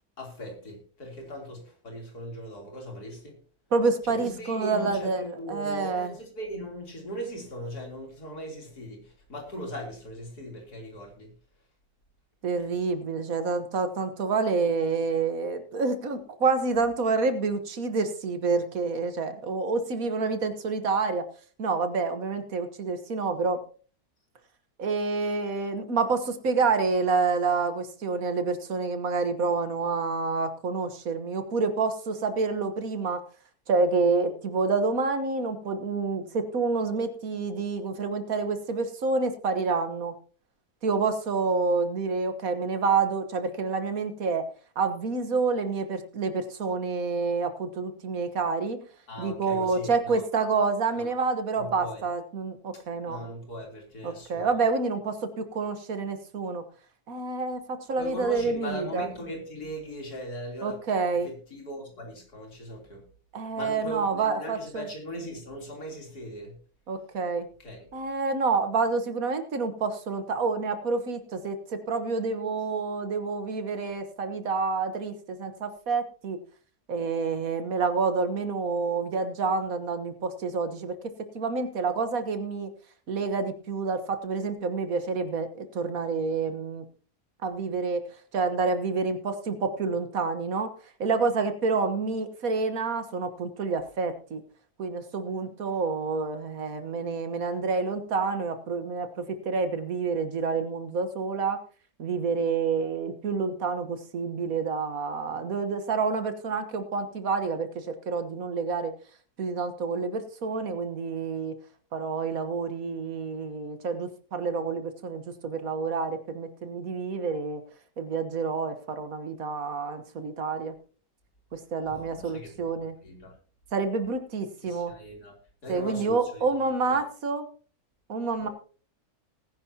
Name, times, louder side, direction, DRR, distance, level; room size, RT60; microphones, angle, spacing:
voice 1, 0.2-3.4 4.0-11.3 49.1-50.2 51.0-51.1 51.6-52.0 52.7-54.6 58.0-60.8 61.2-63.0 63.5-66.6 67.6-67.9 121.8-122.7 123.0-123.3 124.6-125.4 125.6-126.6 126.9-127.0 128.4-128.5, equal, 90° left, 1 dB, 4.0 m, -39 dB
voice 2, 3.7-6.1 12.4-21.2 21.6-23.6 24.8-33.2 33.7-40.1 40.8-44.5 44.8-48.8 49.2-53.2 54.0-56.6 57.1-59.1 60.6-61.3 63.3-64.9 66.9-67.5 67.9-76.4 76.9-81.0 81.3-82.7 83.1-86.8 87.4-88.0 88.3-90.7 91.0-94.4 94.8-101.6 102.0-108.9 109.4-111.5 111.9-117.6 118.0-120.7 121.5-122.9 123.7-124.9 125.7-127.5 128.1-128.5, right 4 dB, 65° right, 9 dB, 1.7 m, -28 dB
19.0 x 10.5 x 2.9 m, 0.40 s
omnidirectional pair, 1.6 m